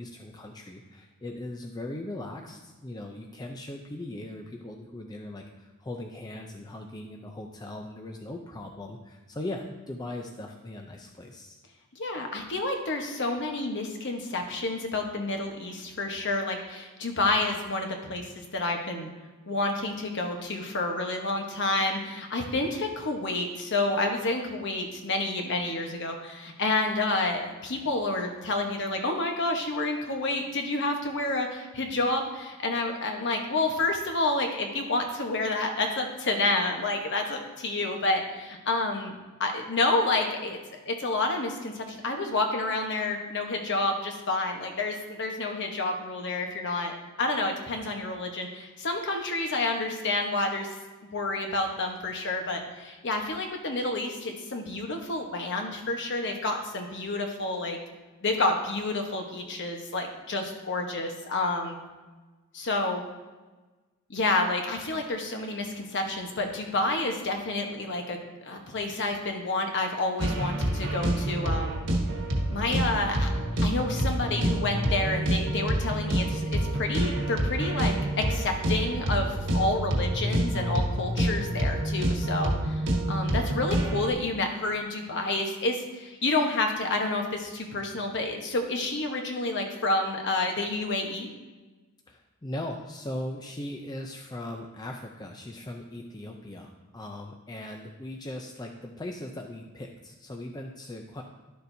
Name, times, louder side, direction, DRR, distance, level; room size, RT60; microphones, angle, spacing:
voice 1, 0.0-11.6 92.1-101.2, left 1 dB, 20° left, 2 dB, 0.5 m, -39 dB
voice 2, 11.9-19.1 19.5-39.1 39.4-50.8 51.1-57.8 58.2-61.8 62.5-63.0 64.1-68.2 68.4-71.8 72.5-73.3 73.5-91.3, left 2 dB, 55° left, 3 dB, 1.1 m, -29 dB
sound 1, 70.2-84.1, right 1 dB, 55° right, 1.3 m, -27 dB
11.5 x 6.7 x 2.7 m, 1.2 s
head